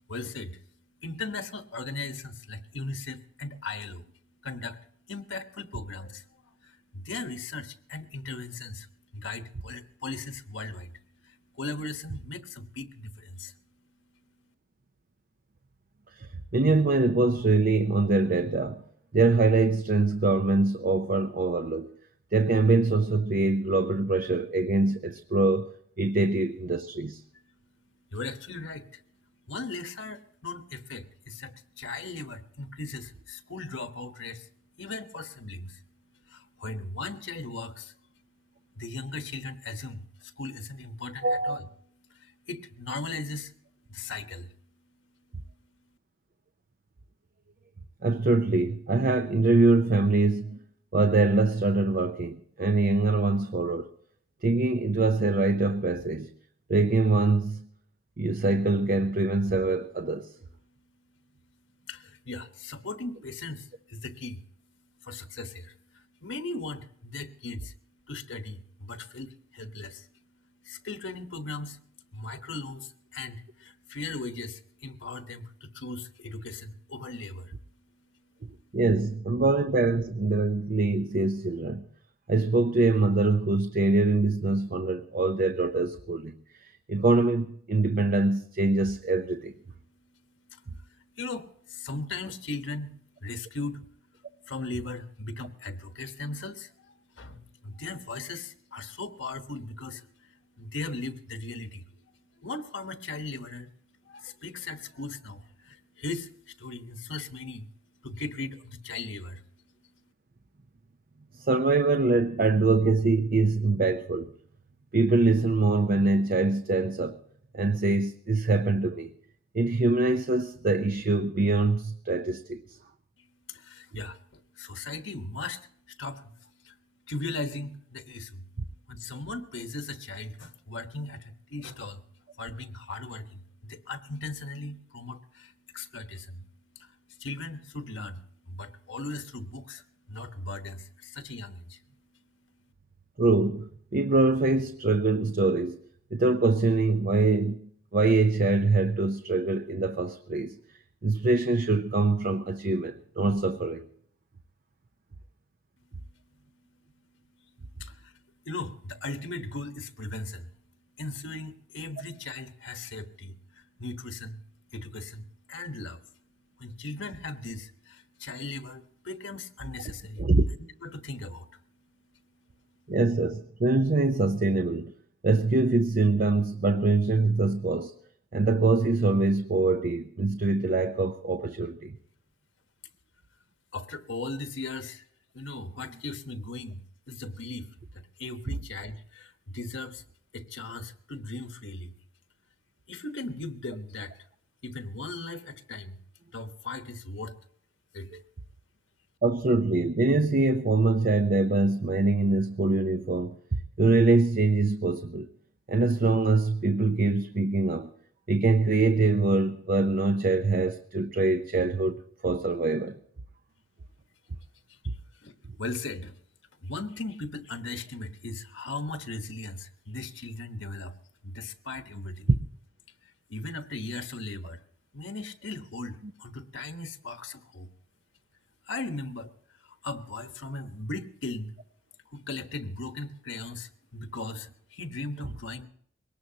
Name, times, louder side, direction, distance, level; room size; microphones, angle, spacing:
voice 1, 0.1-0.6 1.0-4.1 4.4-4.8 5.1-8.9 9.1-13.5 28.1-29.0 29.5-34.5 34.8-35.8 36.3-37.9 38.7-41.6 42.1-43.5 43.9-44.5 61.9-64.4 65.0-67.7 68.1-70.1 70.6-71.8 72.1-77.5 90.5-93.8 94.1-102.0 102.3-103.7 104.0-107.7 108.0-109.4 123.2-126.8 127.1-128.5 128.9-132.0 132.4-136.4 136.7-141.8 157.8-158.1 158.4-160.5 161.0-164.4 164.7-166.0 166.6-170.2 170.6-171.5 183.7-185.0 185.3-187.7 187.9-190.0 190.3-191.9 192.9-194.1 194.6-196.0 196.3-197.3 197.9-198.1 214.7-214.8 215.2-215.3 215.6-216.1 216.6-220.9 221.2-222.3 223.3-224.6 224.9-227.7 228.7-229.3 229.6-231.6 232.1-235.7, left 3 dB, 75° left, 1.3 m, -38 dB
voice 2, 16.1-18.8 19.1-21.9 22.3-25.7 26.0-27.2 41.2-41.6 48.0-50.6 50.9-53.9 54.4-56.3 56.7-57.7 58.2-60.3 78.7-81.9 82.3-89.5 111.3-114.3 114.9-117.2 117.5-119.1 119.5-122.8 143.2-145.8 146.1-150.6 151.0-153.9 170.2-170.4 172.9-174.9 175.2-177.9 178.3-182.0 199.2-205.3 205.7-207.9 208.3-213.0, right 3 dB, 50° right, 0.7 m, -24 dB
22.5 x 18.5 x 2.9 m
head